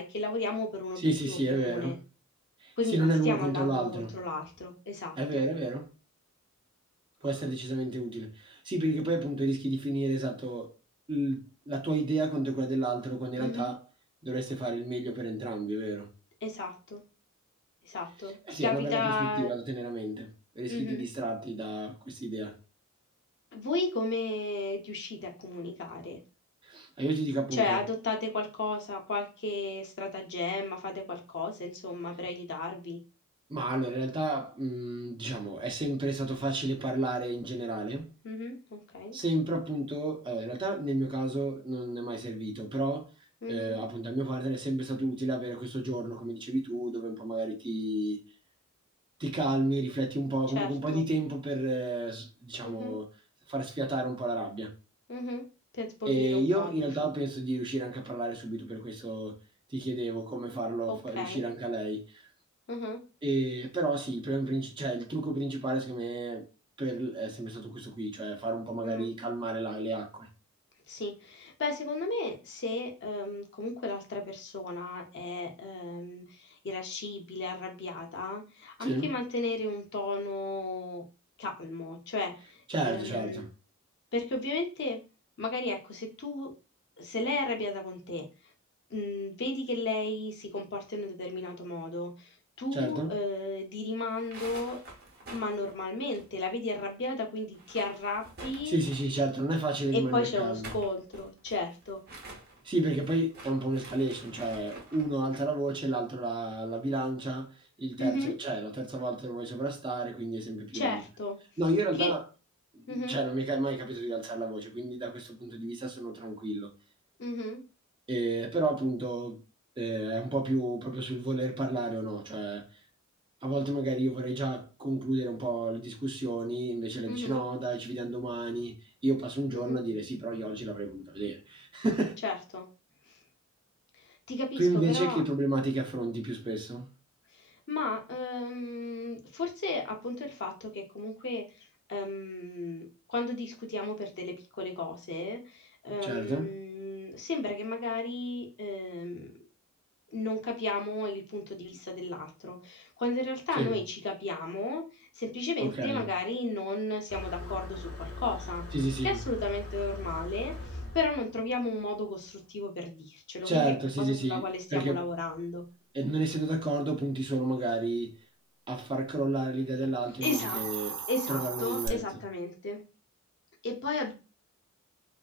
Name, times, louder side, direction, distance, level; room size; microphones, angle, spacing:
voice 1, 0.0-2.0 2.8-5.4 13.4-13.7 16.4-17.0 17.8-19.5 20.7-21.0 23.5-26.2 27.5-33.0 38.2-39.2 43.4-43.8 50.6-51.0 52.6-53.0 55.1-55.4 55.7-57.1 60.9-61.4 62.7-63.0 68.8-69.1 70.9-81.0 81.4-83.4 84.1-85.0 85.4-86.5 87.0-88.3 88.9-92.3 92.6-94.8 95.3-98.8 99.9-102.0 108.0-108.3 110.7-111.4 112.0-112.1 112.9-113.2 117.2-117.6 127.1-127.4 129.5-129.8 132.2-132.7 134.3-135.2 137.4-141.5 141.9-149.3 150.1-158.7 159.0-160.6 160.9-163.6 164.0-165.6 170.2-170.6 171.1-172.8 173.6-174.1, left 2 dB, 50° left, 0.6 m, -34 dB
voice 2, 1.0-2.0 2.6-4.1 5.2-5.9 7.2-10.7 11.1-13.8 14.2-16.1 18.5-22.6 26.6-27.8 33.5-38.1 39.1-43.1 43.5-48.2 49.2-53.1 53.5-54.7 56.1-59.4 59.7-62.2 63.2-66.5 66.8-70.3 78.8-79.1 82.7-83.5 92.7-93.1 98.7-100.7 102.6-111.0 111.6-112.2 112.7-116.7 118.1-119.4 119.8-122.7 123.4-128.7 129.0-132.2 134.6-136.9 146.0-146.5 153.5-153.8 155.6-156.1 158.7-159.2 163.4-165.0 165.9-168.1 168.7-171.0 171.3-172.2, right 2 dB, 20° right, 0.4 m, -31 dB
sound 1, 94.1-96.7 97.0-97.1 97.5-99.2 100.3-105.2, right 2 dB, 45° right, 0.8 m, -48 dB
Motor vehicle (road), 157.1-162.3, left 3 dB, 75° left, 0.9 m, -41 dB
Hiss, 170.1-171.9, right 7 dB, 85° right, 0.4 m, -36 dB
3.0 x 2.6 x 2.3 m
head